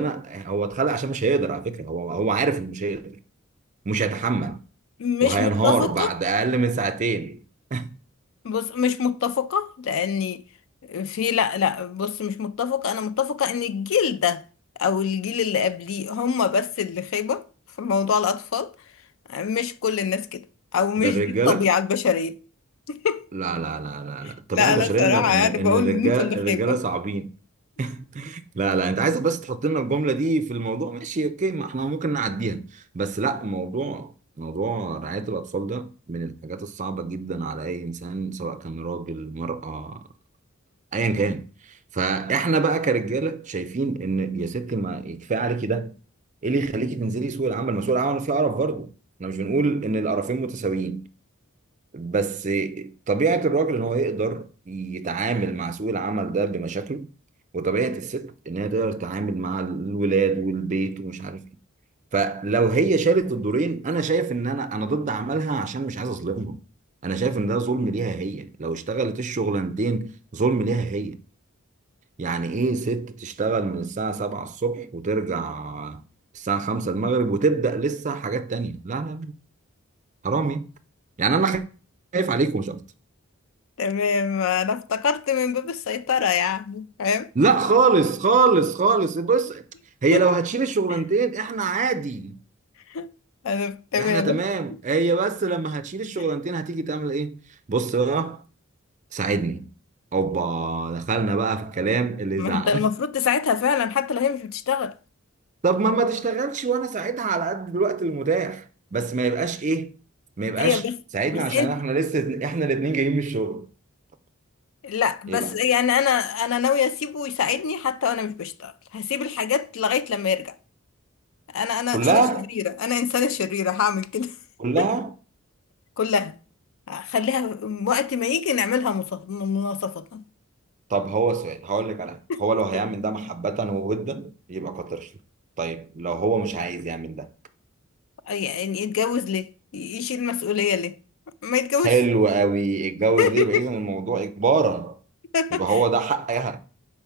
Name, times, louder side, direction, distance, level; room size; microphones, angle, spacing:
voice 1, 0.0-3.2 3.9-4.6 5.2-7.4 7.7-7.9 21.0-21.7 23.3-27.3 27.8-34.1 34.4-40.0 40.9-41.4 41.9-45.9 46.4-48.9 49.2-51.0 51.9-57.1 57.5-61.5 62.1-66.6 67.0-71.2 72.2-76.0 76.3-79.3 80.2-80.7 81.2-81.6 82.1-82.8 87.4-89.6 90.0-92.4 94.0-97.4 97.7-98.4 99.1-99.7 100.1-102.8 105.6-108.6 108.9-109.9 110.4-110.8 111.1-113.7 115.3-115.6 121.9-122.4 124.6-125.1 130.9-135.1 135.6-137.3 141.8-145.0 145.5-146.6, right 4 dB, 35° right, 0.4 m, -25 dB
voice 2, 5.0-6.1 8.4-10.4 10.8-14.4 14.8-17.4 17.8-18.7 19.3-20.4 20.7-22.4 22.9-23.3 24.2-26.8 83.8-87.3 90.1-90.3 92.9-93.1 93.4-94.4 94.7-94.8 96.2-96.3 102.4-104.9 110.6-111.0 111.3-111.8 114.8-120.5 121.5-124.3 124.8-124.9 126.0-126.4 126.9-130.2 132.3-132.4 138.3-140.9 141.4-141.9 143.2-143.7 145.3-145.8, left 7 dB, 70° left, 0.4 m, -24 dB
4.6 x 4.4 x 5.6 m
head